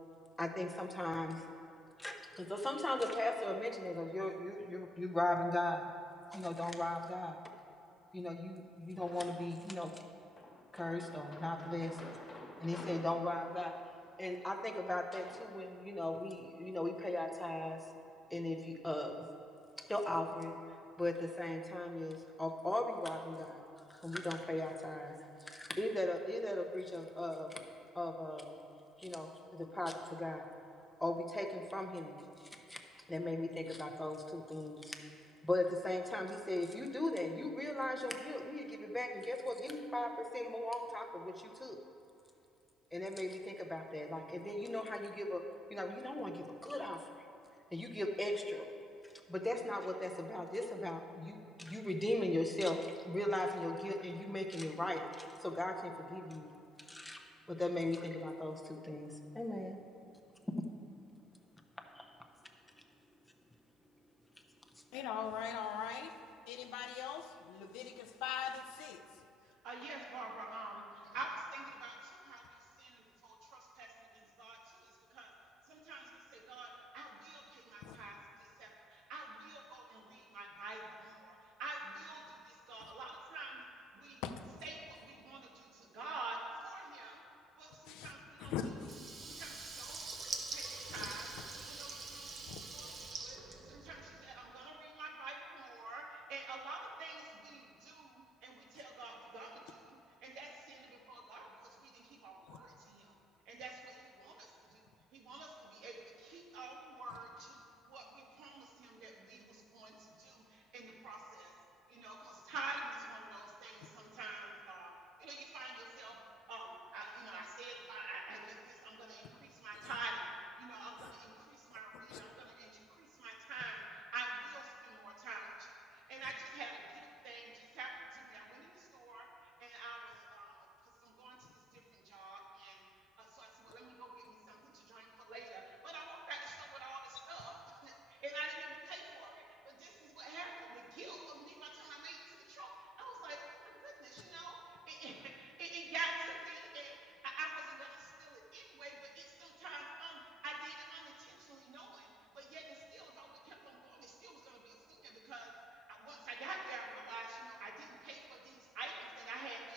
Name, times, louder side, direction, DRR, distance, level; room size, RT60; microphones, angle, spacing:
voice 1, 0.4-1.5 2.0-5.9 6.3-7.4 8.1-10.0 10.7-12.0 12.6-13.8 14.2-17.8 18.3-19.3 19.8-20.5 21.0-23.6 23.9-25.1 25.5-27.6 27.9-28.6 29.0-30.4 31.0-32.2 32.7-32.8 33.1-35.0 35.4-41.8 42.9-45.4 45.7-47.0 47.7-48.7 49.3-56.5 56.9-59.8 61.9-62.1, left 1 dB, 5° left, 2 dB, 1.0 m, -38 dB
sound 1, 9.0-9.6 10.4-15.4, left 2 dB, 25° left, 1.8 m, -53 dB
voice 2, 64.9-66.2 66.5-69.0 77.8-78.0 84.2-84.4 87.9-88.1 88.4-88.7 91.0-91.1 92.5-92.6 102.5-102.6 121.0-121.1 122.1-122.2, left 8 dB, 85° left, 7 dB, 0.6 m, -41 dB
voice 3, 69.4-75.3 75.7-83.6 83.9-84.2 84.6-87.2 87.6-88.6 89.2-90.0 90.5-100.0 100.2-103.2 103.5-104.9 105.1-107.6 107.9-111.5 111.9-114.9 115.2-116.2 116.5-120.3 120.6-130.7 131.0-132.8 133.2-159.7, right 2 dB, 80° right, -1 dB, 1.8 m, -48 dB
Water tap faucet / Liquid, 88.8-94.3, right 3 dB, 45° right, 1.1 m, -45 dB
11.0 x 6.2 x 4.5 m, 2.7 s
cardioid pair, 105°, 0 cm